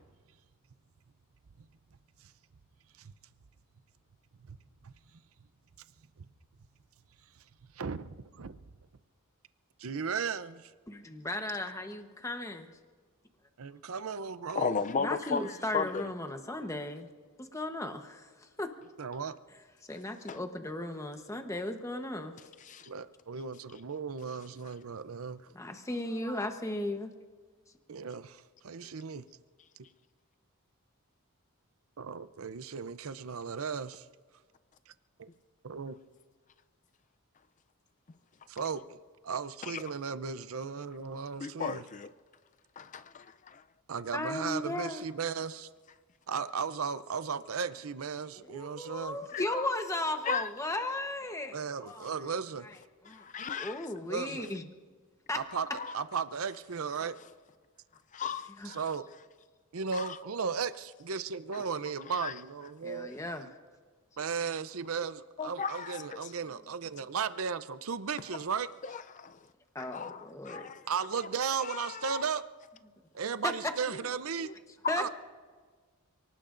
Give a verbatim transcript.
G-Vans. Brother, how you coming? I'm coming, little bro. On a not you start a room on a Sunday. What's going on? Say what? Say not you opened the room on Sunday. What's going on? But we went to the moon last night, goddamn. I seen you. I seen you. Yeah. How you see me? Oh, okay. You see me catching all that ass. Folk, I was tweaking in that bitch, Joe. Be quiet, kid. I got behind the bitch, G-Vans. I, I was off. I was off the X, G-Vans. You know what I'm saying? You was off of what? Man, look, listen. Ooh, we. I popped. The, I popped the X pill, right? So, you know, you know, X gets shit going in your body. You know? Hell yeah. Man, G-Vans, I'm, I'm getting, I'm getting, a, I'm getting a lap dance from two bitches, right? Oh. I look down when I stand up. Everybody's staring at me. I,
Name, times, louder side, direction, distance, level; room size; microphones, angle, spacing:
voice 1, 7.8-8.6 9.8-10.7 13.6-14.8 19.0-19.3 22.9-25.4 27.9-29.2 32.0-34.1 34.9-35.0 35.2-35.3 35.6-36.0 38.5-38.8 39.2-41.8 43.9-45.7 46.3-49.2 51.5-52.7 54.1-54.5 55.3-55.7 55.9-57.1 58.6-59.0 59.7-63.5 64.2-68.7 70.9-72.4 73.1-74.5 75.0-75.1, right 6 dB, 65° right, 0.6 m, -35 dB
voice 2, 10.9-12.7 15.0-17.1 17.4-18.3 18.6-18.7 19.9-22.3 25.5-27.1 44.1-45.1 48.5-51.5 51.8-52.1 53.1-53.2 53.5-54.6 55.3-55.4 58.6-58.7 62.8-63.5 69.7-70.7 73.4-73.5 74.9-75.0, left 2 dB, 15° left, 1.0 m, -36 dB
voice 3, 14.5-16.1 20.3-20.4 22.6-22.9 39.7-39.8 41.4-42.1 42.8-43.6 49.3-49.7 50.2-50.5 53.1-53.8 55.7-56.0 58.1-58.8 59.9-60.2 61.5-61.6 62.2-62.3 65.4-66.2 68.8-69.4 69.8-70.8 71.6-72.3 73.9-74.0 74.4-74.5 74.8-75.0, left 5 dB, 35° left, 0.4 m, -35 dB
29.5 x 19.0 x 2.6 m
head